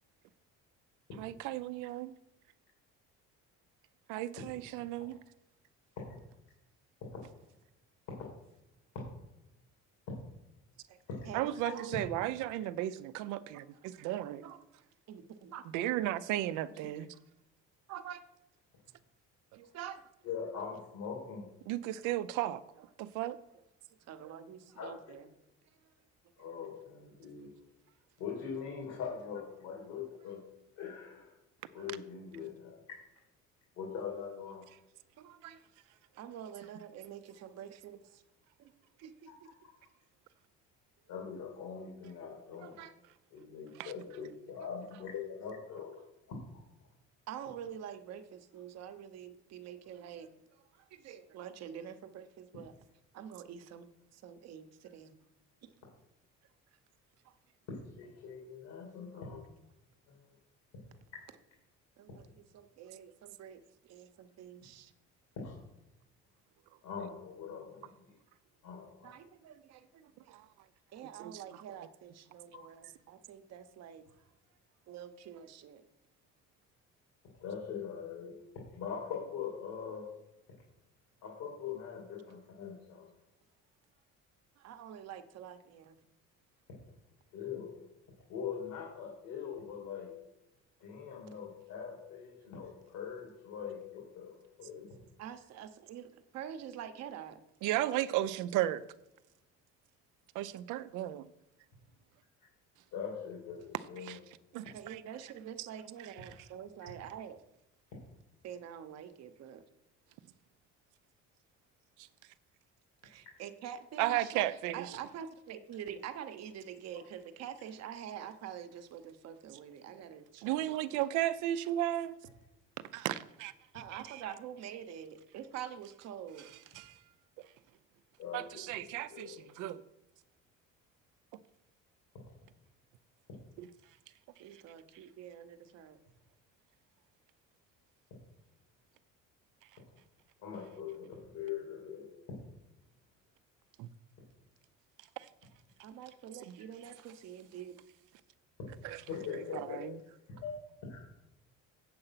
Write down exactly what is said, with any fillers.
Hi, Kylie. Hi, Taishana. I was about to say, why is y'all in the basement? Come up here. It's boring. Bear not saying nothing. Yeah, I'm smoking. You could still talk. What the fuck? Talk about you smoking. Okay. What do you mean, Kyle? Like, what the? What are you getting at? What y'all got going? I'm rolling up and making some bracelets. That'll be the only thing I'm doing is make breakfast. So I'm rolling up though. I don't really like breakfast food, so I really be making like lunch and dinner for breakfast. But I'm gonna eat some some eggs today. I'm gonna eat some eggs, some grits, and some fish. I don't know what I want to eat. I don't know. And I don't like haddock fish no more. I think that's like little kid shit. That shit alright. But I fuck with uh I fuck with mad different kinds though. I only like tilapia. Ew. Well, not a ill, but like, damn, no catfish, no perch, like, what the fuck? I, I, perch is like haddock. Yeah, I like ocean perk. Ocean perk, yeah. That shit good. That shit just like haddock, so it's like I think I don't like it, but. And catfish. I had catfish. I, I probably I gotta eat it again because the catfish I had, I probably just wasn't fucked up with it. I gotta. You ain't like your catfish you had? I, I forgot who made it. It probably was cold. I was about to say catfish is good. They start keep being under the top. I might go to the fair today. I might put like eat on that pussy and dip.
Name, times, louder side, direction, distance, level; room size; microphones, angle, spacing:
voice 1, 1.2-2.1 4.1-5.2 11.3-14.4 15.7-17.1 21.7-22.6 23.0-23.4 43.8-43.9 70.3-70.5 71.2-71.4 97.6-98.8 100.3-101.3 104.0-104.2 104.5-105.0 105.6-105.7 112.0-112.1 114.0-114.8 120.4-122.2 122.9-123.5 123.9-124.0 126.8-127.0 128.3-129.8 133.6-133.7 143.8-143.9 145.2-145.3 148.8-149.0 149.5-150.0, right 14 dB, 85° right, 0.6 m, -34 dB
voice 2, 4.7-5.1 6.0-6.1 7.0-7.1 8.1-8.2 8.9-9.0 10.1-10.2 11.1-11.2 11.6-11.7 20.2-21.4 24.8-24.9 26.4-27.5 28.2-30.4 30.8-31.3 31.7-32.8 33.8-34.6 39.3-39.4 41.1-42.7 43.3-45.9 46.3-46.6 57.7-59.4 60.1-60.3 62.1-62.2 65.4-65.5 66.8-68.2 68.6-69.1 77.4-78.4 78.7-80.1 81.2-83.1 87.3-87.7 88.3-90.1 90.8-95.0 102.9-104.2 128.2-129.4 132.3-132.4 140.4-142.1 149.1-149.8 150.3-150.5 150.9-151.0, left 6 dB, 80° left, 2.8 m, -42 dB
voice 3, 11.2-12.0 13.2-13.3 14.4-15.7 16.8-16.9 17.9-18.2 19.6-20.0 24.1-25.3 25.8-25.9 26.4-26.5 35.2-35.6 36.2-38.2 38.6-38.7 39.0-39.5 42.6-42.9 44.6-45.0 47.3-52.7 53.1-55.2 55.6-55.7 57.2-57.3 62.0-64.9 69.0-70.4 70.9-74.3 74.9-75.8 84.6-86.0 95.2-97.4 104.7-107.4 108.4-109.6 113.0-114.3 114.7-121.1 123.7-126.8 134.4-136.0 145.8-147.8, right 9 dB, 60° right, 0.9 m, -47 dB
7.8 x 7.7 x 5.7 m
cardioid pair, 135°, 30 cm